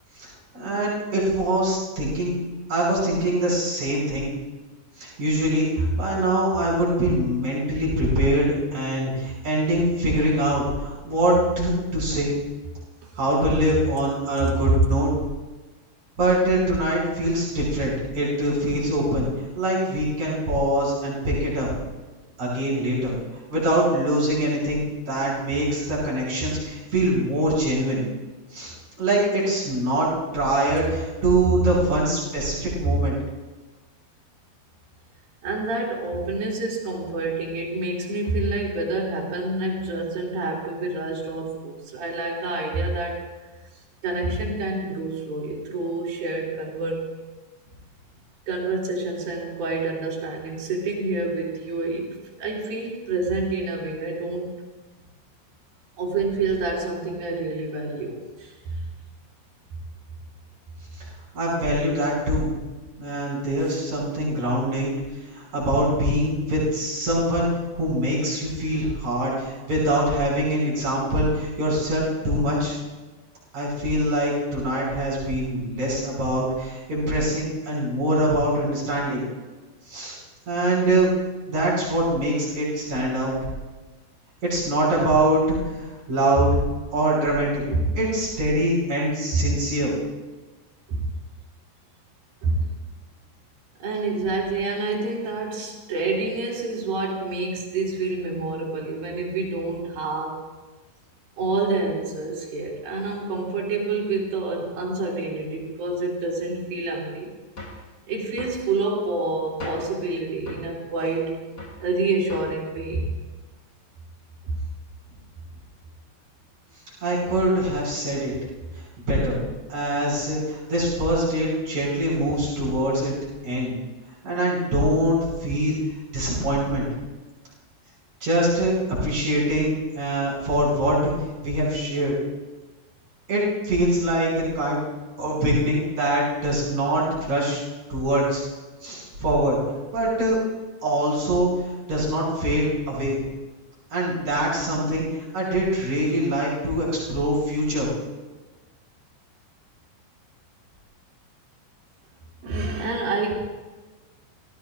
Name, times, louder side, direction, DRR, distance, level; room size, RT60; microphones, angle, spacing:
voice 1, 0.2-2.4 2.7-4.3 5.0-12.3 13.2-15.1 16.2-21.7 22.4-23.2 23.5-28.0 28.5-33.2 61.0-61.1 61.3-62.5 63.0-64.9 65.3-67.5 67.8-72.8 73.5-79.2 79.9-80.2 80.5-81.1 81.5-83.3 84.4-85.6 86.1-86.5 86.9-87.6 88.0-89.9 117.0-118.3 118.8-119.4 119.7-123.1 123.4-123.8 124.2-125.8 126.1-126.9 128.2-128.7 129.0-131.1 131.4-132.2 133.3-134.8 135.2-137.6 137.9-138.4 138.8-139.6 139.9-140.4 140.8-141.5 141.9-143.2 143.9-145.0 145.3-147.9, right 1 dB, 40° right, -5 dB, 7.2 m, -23 dB
voice 2, 35.4-43.3 44.0-47.1 48.5-54.6 56.0-58.8 86.3-86.4 87.7-87.9 89.3-89.4 90.9-91.1 92.4-92.7 93.8-100.5 101.4-107.3 108.1-111.4 111.8-113.1 114.4-114.6 152.4-153.3, right 3 dB, 60° right, -2 dB, 4.3 m, -27 dB
sound 1, 107.6-107.9 108.4-108.6 109.6-110.0 110.5-110.7 111.6-111.8 112.3-112.6, left 1 dB, 25° left, 1.9 m, -38 dB
27.5 x 19.0 x 2.5 m, 1.2 s
omnidirectional pair, 5.0 m